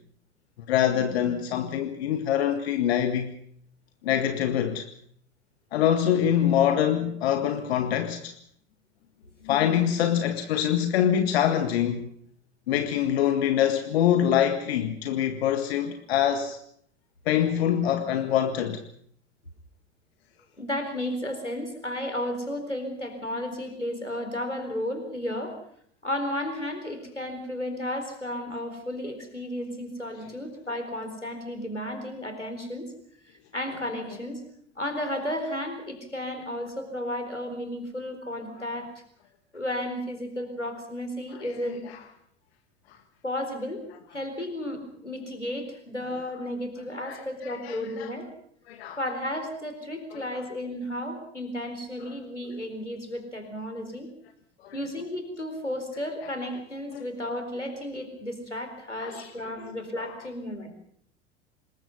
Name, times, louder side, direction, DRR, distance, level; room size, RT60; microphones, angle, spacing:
voice 1, 0.7-3.3 4.0-4.9 5.7-8.3 9.4-12.1 12.7-16.6 17.3-18.8 41.7-41.8 47.1-48.1 48.7-49.0 54.6-54.7 56.9-57.0 59.0-59.3 59.6-59.7, left 10 dB, 60° left, 7 dB, 1.8 m, -25 dB
voice 2, 20.6-25.5 26.0-32.9 33.3-34.4 34.8-39.0 39.5-41.8 43.2-43.8 44.1-48.3 49.0-54.1 54.7-60.7, left 1 dB, 90° left, 6 dB, 4.2 m, -33 dB
26.5 x 21.5 x 5.4 m, 0.65 s
figure-of-eight pair, 80°, 35 cm